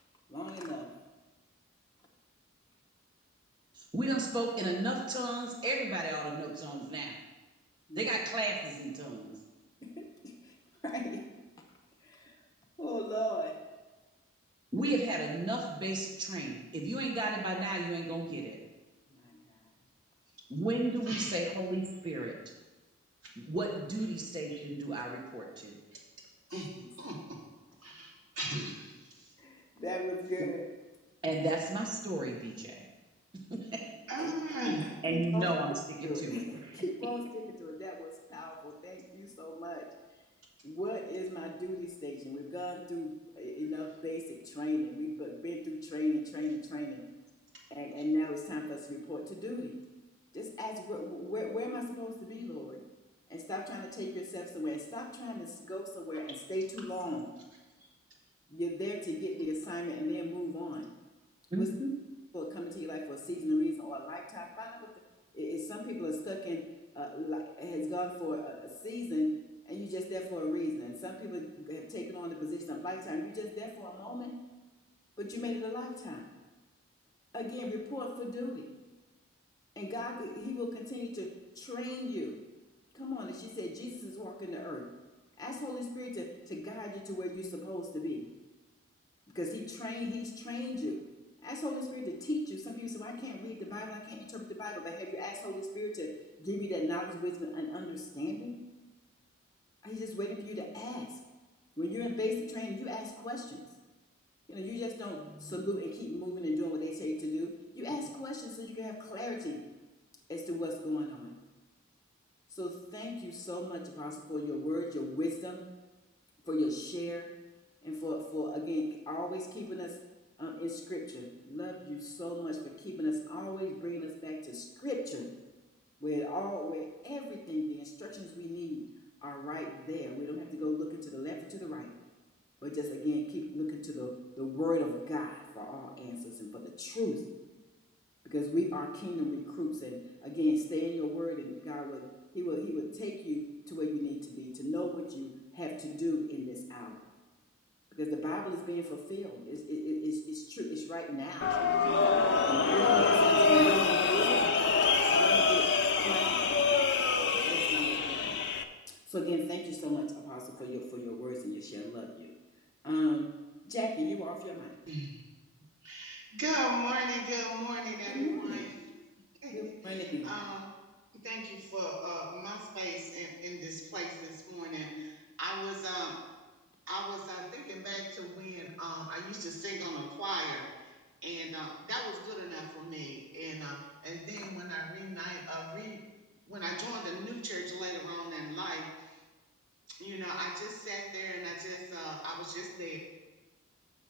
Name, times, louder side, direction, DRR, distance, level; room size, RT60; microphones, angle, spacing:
voice 1, 0.3-0.9 7.9-8.1 9.8-10.5 10.8-11.2 12.0-12.4 12.8-13.6 19.1-19.6 26.5-27.1 29.4-30.6 34.2-34.3 34.6-34.8 35.1-35.5 36.0-39.8 40.6-47.0 47.7-49.7 50.3-52.8 53.3-57.3 58.5-60.9 61.5-61.7 62.3-64.9 65.3-66.7 66.9-69.3 69.7-74.3 75.2-76.3 77.3-78.7 79.8-81.3 81.5-82.4 82.9-84.9 85.4-88.3 89.3-91.0 91.4-96.1 96.4-98.6 99.8-101.2 101.8-103.6 104.5-109.6 110.3-111.4 112.5-115.7 116.4-117.3 117.8-120.0 120.4-125.3 126.0-128.9 129.2-131.9 132.6-137.2 138.2-142.1 142.3-147.0 147.9-151.6 152.4-154.4 155.1-155.7 156.0-156.7 157.3-158.4 158.9-162.3 162.8-163.3 163.6-164.8 168.1-169.0 169.5-170.3 174.9-175.0 184.4-184.5, left 1 dB, 15° left, 1 dB, 0.9 m, -37 dB
voice 2, 3.7-7.2 8.0-9.3 14.7-18.6 20.5-22.4 23.4-25.8 31.2-32.9 33.3-33.9 35.0-35.7 36.0-36.4 61.5-61.9, right 2 dB, 20° right, -1 dB, 0.9 m, -34 dB
voice 3, 21.1-21.4 26.5-27.2 27.8-29.3 34.1-35.0 164.9-165.2 165.8-168.7 169.4-169.5 169.8-170.7 171.2-176.1 176.9-180.9 181.2-183.8 184.0-186.0 186.5-189.1 190.0-193.0, right 1 dB, 85° right, -3 dB, 2.6 m, -38 dB
sound 1, 151.4-158.6, left 4 dB, 55° left, 0.5 m, -26 dB
7.2 x 6.2 x 7.2 m, 1.2 s
head